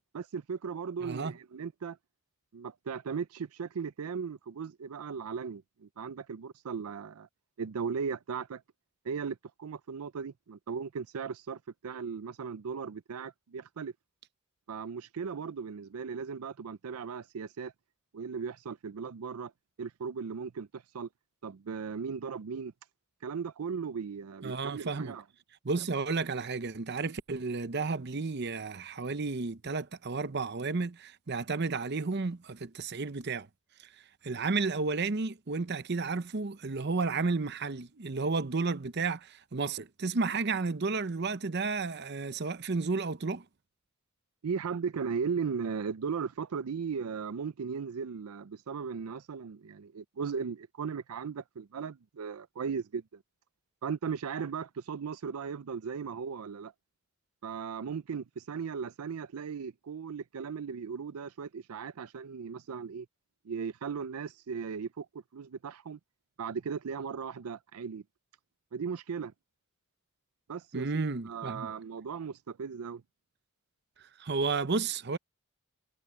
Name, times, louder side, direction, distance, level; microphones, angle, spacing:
voice 1, 0.1-2.0 2.5-7.3 7.6-8.6 9.0-13.9 14.7-17.7 18.1-19.5 19.8-21.1 21.4-22.7 23.2-25.2 44.4-53.2 53.8-56.7 57.4-63.1 63.5-66.0 66.4-68.0 68.7-69.3 70.5-73.0, right 6 dB, 90° right, 0.5 m, -37 dB
voice 2, 1.0-1.3 24.4-25.1 25.6-33.5 34.2-43.4 70.7-71.7 74.2-75.2, right 4 dB, 50° right, 0.8 m, -32 dB
head